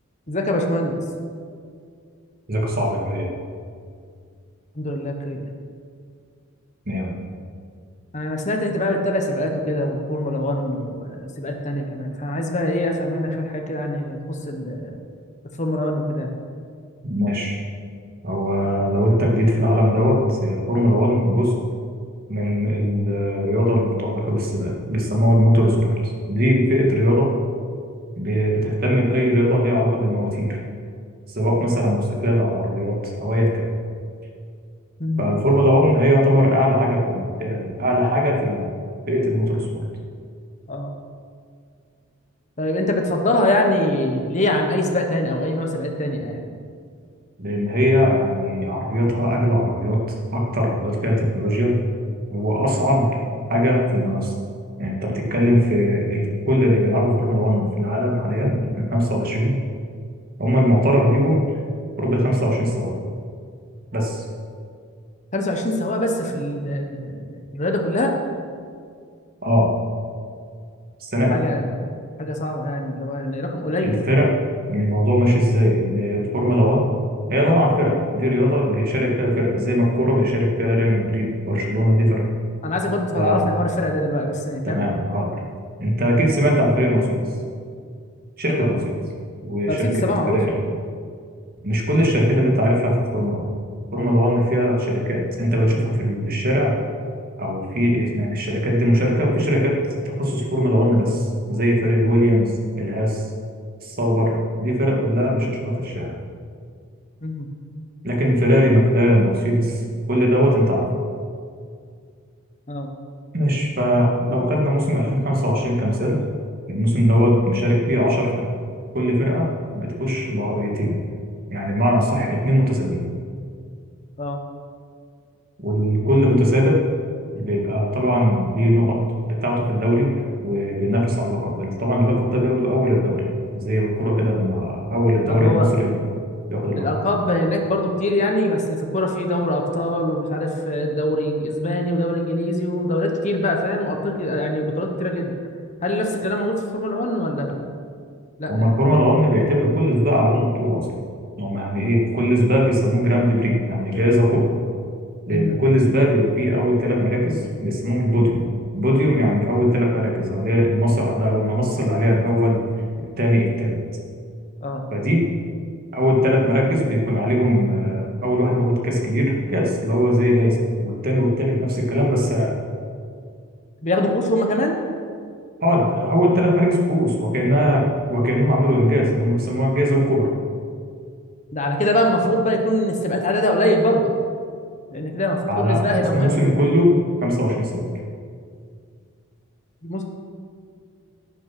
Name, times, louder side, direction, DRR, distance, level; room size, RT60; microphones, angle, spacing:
voice 1, 0.3-1.0 4.7-5.4 8.1-15.0 15.6-16.4 35.0-35.2 40.7-40.9 42.6-46.4 65.3-68.1 71.3-71.7 72.2-73.9 82.6-85.0 88.5-88.7 89.7-90.6 107.2-107.5 112.7-112.9 124.2-124.4 135.3-135.7 136.8-145.4 145.8-147.7 148.4-148.8 155.3-155.6 164.6-164.8 173.8-174.8 181.5-184.1 184.9-186.4 189.8-190.0, left 1 dB, 35° left, 3 dB, 1.2 m, -23 dB
voice 2, 2.5-3.3 6.9-7.2 17.1-17.6 18.2-21.5 22.3-27.3 28.2-30.6 31.3-33.6 35.2-38.7 39.1-39.8 47.4-50.0 50.3-51.7 52.3-53.1 53.5-54.3 54.8-59.6 60.4-61.4 62.0-62.9 63.9-64.2 69.4-69.7 71.0-71.3 73.8-74.3 74.7-76.9 77.3-82.2 83.2-83.4 84.6-85.4 85.8-87.2 88.4-88.8 89.4-90.5 91.6-93.5 93.9-96.8 97.4-99.7 100.2-102.5 102.8-103.2 103.8-106.1 108.0-109.8 110.1-110.8 113.3-116.2 116.7-118.5 118.9-119.5 119.7-120.9 121.5-123.0 125.6-126.8 127.3-129.0 129.2-130.1 130.4-133.2 133.5-135.9 136.5-136.9 148.5-150.9 151.4-154.6 155.3-158.4 158.7-162.6 163.2-163.8 164.9-165.2 165.9-170.6 170.8-172.6 175.6-180.3 185.5-185.8 186.1-186.9 187.2-187.9, equal, 45° right, 0 dB, 2.2 m, -20 dB
11.5 x 9.6 x 6.1 m, 2.2 s
head